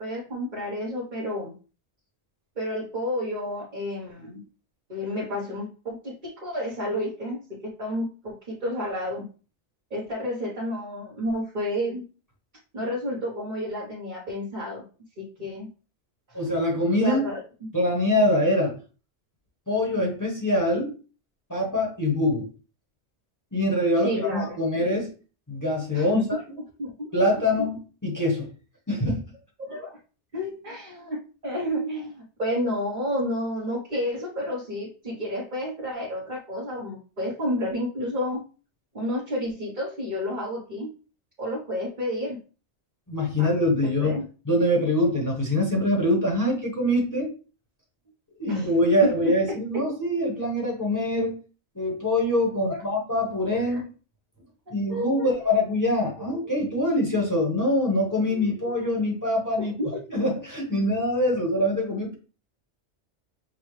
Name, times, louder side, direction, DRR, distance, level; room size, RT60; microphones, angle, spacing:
voice 1, 0.0-1.5 2.6-4.4 4.9-9.2 9.9-12.0 12.7-14.8 15.2-15.7 16.3-16.5 17.0-17.7 24.0-25.1 25.9-26.3 26.8-27.1 27.6-27.7 29.6-30.0 30.3-38.4 38.9-40.9 41.4-42.4 43.4-43.7 44.0-44.2 48.5-48.7 49.0-49.1 52.6-52.8 53.7-53.8 54.9-55.3 58.3-58.5 59.6-60.0, equal, 40° right, -5 dB, 1.3 m, -30 dB
voice 2, 16.3-17.2 17.7-18.7 19.7-20.9 21.5-22.5 23.5-25.1 25.5-26.4 27.1-28.5 28.9-29.2 43.1-44.2 44.4-47.3 48.4-51.4 51.7-53.8 54.7-59.7 60.1-62.1, left 1 dB, 15° left, -2 dB, 1.2 m, -24 dB
6.3 x 2.3 x 3.2 m, 0.36 s
omnidirectional pair, 1.2 m